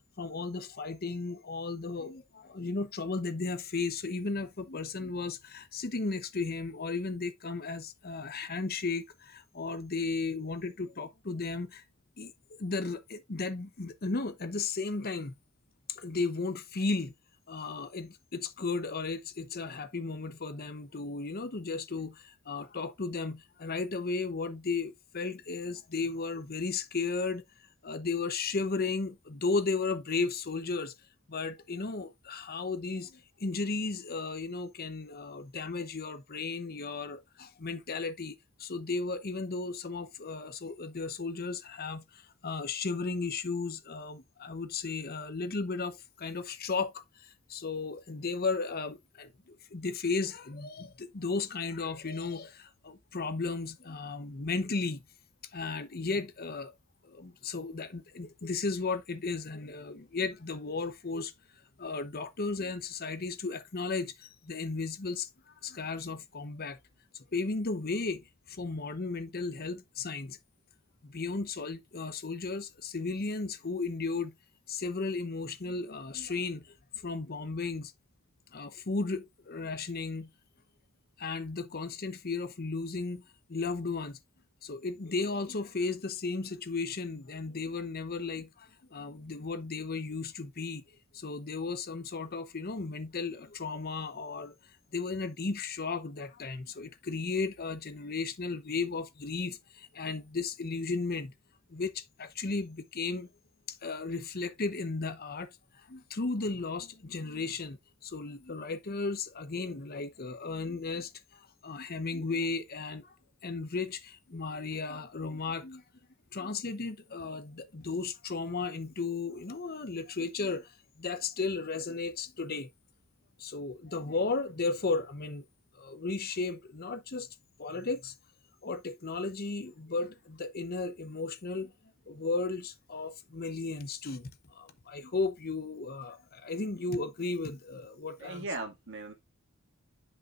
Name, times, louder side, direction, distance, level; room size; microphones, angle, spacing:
voice 1, 0.2-11.8 12.2-15.3 15.9-17.1 17.5-27.4 27.8-30.9 31.3-55.0 55.5-56.7 57.0-61.3 61.8-66.8 67.1-70.4 71.0-74.3 74.7-77.9 78.5-80.3 81.2-83.2 83.5-84.2 84.6-90.8 91.1-94.5 94.9-101.3 101.7-103.3 103.7-105.5 105.8-113.1 113.4-115.8 116.3-120.7 121.0-122.7 123.4-125.4 125.7-127.3 127.6-128.1 128.6-131.7 132.1-138.4, left 3 dB, 45° left, 0.9 m, -35 dB
voice 2, 138.2-139.1, right 2 dB, 60° right, 2.1 m, -38 dB
10.5 x 5.6 x 2.5 m
head